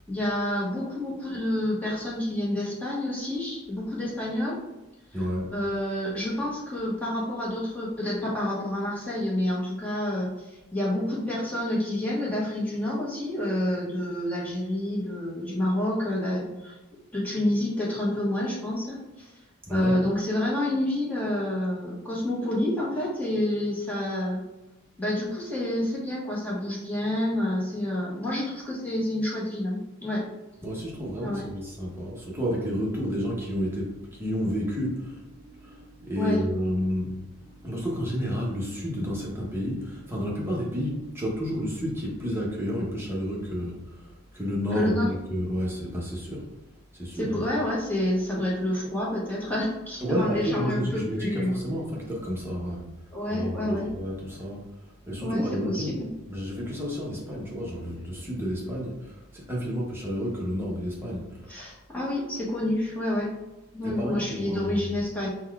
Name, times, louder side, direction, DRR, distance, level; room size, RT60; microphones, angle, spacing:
voice 1, 0.1-4.6 5.5-16.8 17.1-19.3 19.7-24.4 25.0-30.2 31.2-31.4 36.2-36.4 44.7-45.1 47.1-51.5 53.1-53.9 55.2-56.1 61.5-63.3 63.7-65.3, left 1 dB, 5° left, -6 dB, 1.1 m, -28 dB
voice 2, 5.1-5.5 19.7-20.0 30.6-46.4 46.9-47.5 50.0-52.9 53.3-54.6 55.1-56.0 56.3-61.5 63.8-65.0, equal, 10° right, -4 dB, 0.9 m, -31 dB
4.0 x 2.3 x 4.7 m, 1.0 s
head